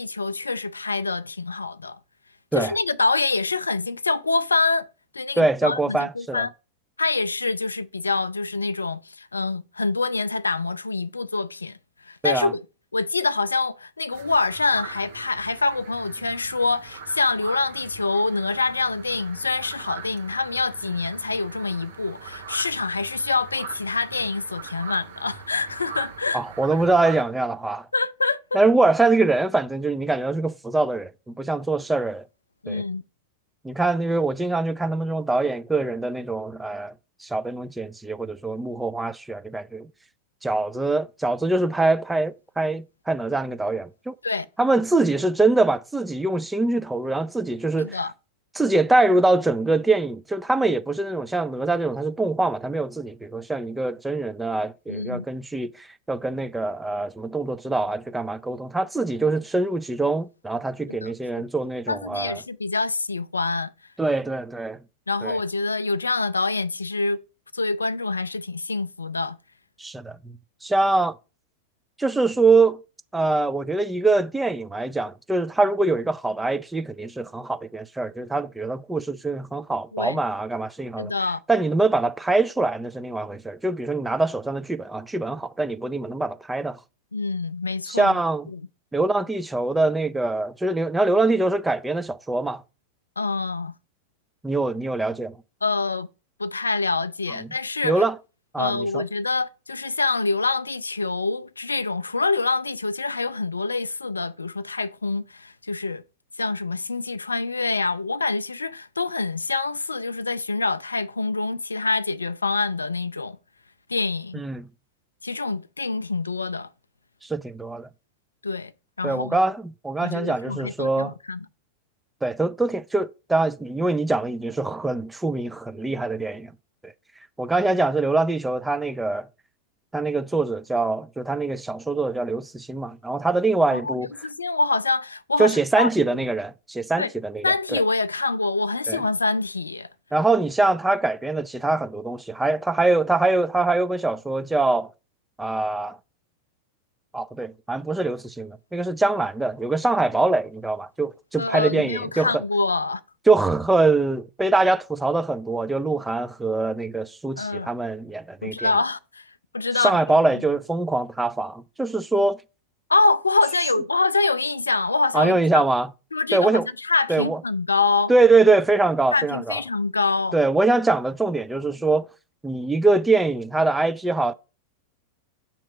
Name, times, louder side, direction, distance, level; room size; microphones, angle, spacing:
voice 1, 0.0-2.0 2.5-4.9 5.1-6.5 7.0-11.8 12.0-12.6 12.9-26.4 27.9-28.6 32.6-33.0 44.2-44.5 47.8-48.1 54.9-55.3 60.9-61.1 61.9-63.7 65.1-67.2 67.5-69.4 79.9-80.2 81.0-81.4 87.1-88.2 88.5-88.6 93.2-93.7 95.6-96.1 96.4-98.0 98.6-106.0 106.4-113.4 113.9-114.4 115.2-116.7 118.4-118.7 119.0-119.4 120.0-121.5 133.7-133.9 134.2-136.2 137.0-137.1 137.4-139.9 151.4-153.0 157.4-157.7 158.4-159.2 159.5-160.0 160.3-160.4 162.9-165.6 166.1-168.1 169.1-170.4, left 3 dB, 80° left, 0.3 m, -25 dB
voice 2, 5.4-6.5 12.2-12.5 26.3-27.9 28.5-32.2 32.7-32.8 33.6-36.9 37.2-39.9 40.4-44.1 44.6-48.0 48.5-62.4 64.0-64.8 65.2-65.4 69.8-71.1 72.0-72.8 73.1-81.1 81.5-86.8 87.9-88.5 88.9-92.6 94.4-95.4 97.4-97.5 97.8-98.2 98.5-99.0 114.3-114.7 117.2-117.9 119.0-121.1 122.2-126.5 127.4-129.3 129.9-134.1 135.4-137.8 138.9-139.0 140.1-144.9 145.4-146.0 147.1-152.3 153.3-158.7 159.8-162.4 165.1-165.9 166.3-166.7 167.1-167.4 168.1-169.6 170.3-172.1 172.4-174.3, right 3 dB, 5° right, 0.4 m, -23 dB
sound 1, 14.1-27.2, right 6 dB, 60° right, 0.9 m, -41 dB
7.1 x 3.0 x 4.9 m
figure-of-eight pair, 90°, 0 cm